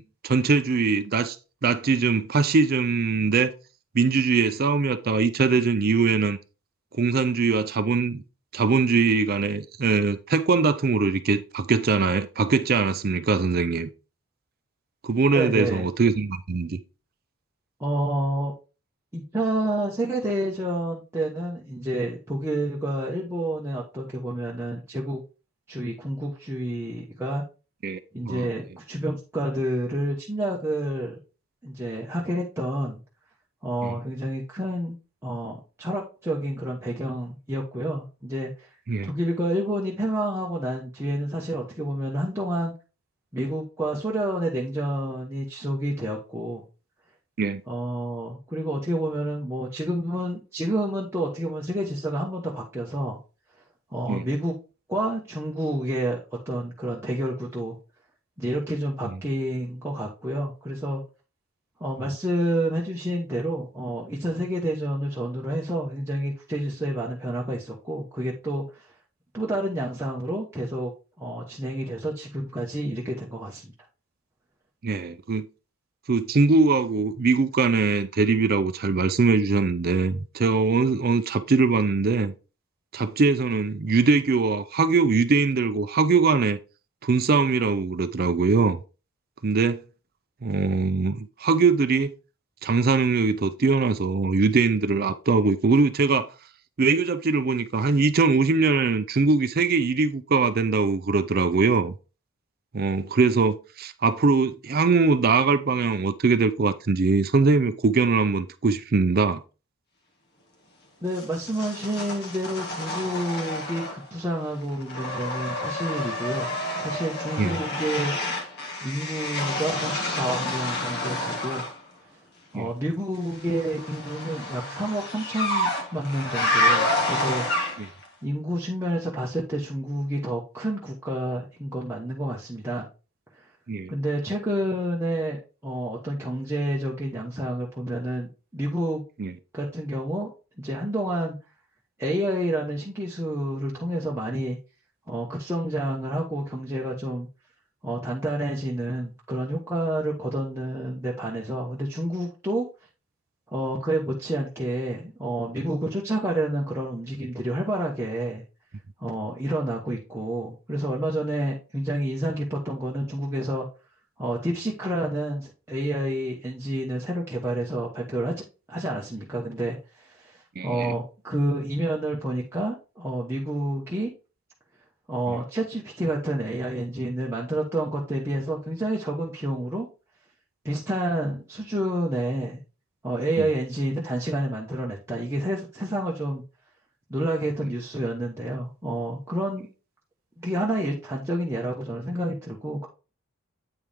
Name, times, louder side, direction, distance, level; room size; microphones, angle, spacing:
voice 1, 0.0-1.4 1.6-3.5 3.9-6.4 6.9-8.2 8.5-13.9 15.0-16.8 27.8-28.0 28.2-28.5 33.8-33.9 38.9-39.1 47.4-47.6 54.1-54.2 74.8-75.5 76.1-82.3 82.9-86.6 87.0-88.8 89.4-89.8 90.4-92.1 92.6-96.3 96.8-101.9 102.7-109.4 117.4-117.6 122.5-122.7 127.8-127.9 133.7-133.9 139.2-139.3 170.6-170.9 175.3-175.4 183.4-183.5, right 4 dB, 45° right, 0.5 m, -22 dB
voice 2, 15.3-15.9 17.8-18.5 19.1-25.2 25.7-27.4 28.1-31.2 31.6-33.0 33.6-34.9 35.2-38.7 39.0-42.7 43.3-46.6 47.7-53.2 53.9-54.5 54.9-56.2 56.4-57.8 58.4-61.0 61.8-68.9 69.3-70.9 71.2-73.7 111.0-116.5 116.8-118.1 118.8-121.7 122.5-127.5 128.2-132.9 133.4-133.5 133.9-135.4 135.6-139.0 139.5-140.3 140.6-141.4 142.0-144.6 145.1-147.3 147.8-152.7 153.5-158.4 159.0-163.7 164.2-168.3 168.7-174.1 175.1-179.9 180.6-182.6 183.0-186.4 187.1-189.7 190.4-192.9, right 1 dB, 10° right, 1.1 m, -29 dB
sound 1, 111.1-114.2 114.5-121.8 123.3-128.0, left 1 dB, 45° left, 1.8 m, -29 dB
8.7 x 4.7 x 3.5 m
head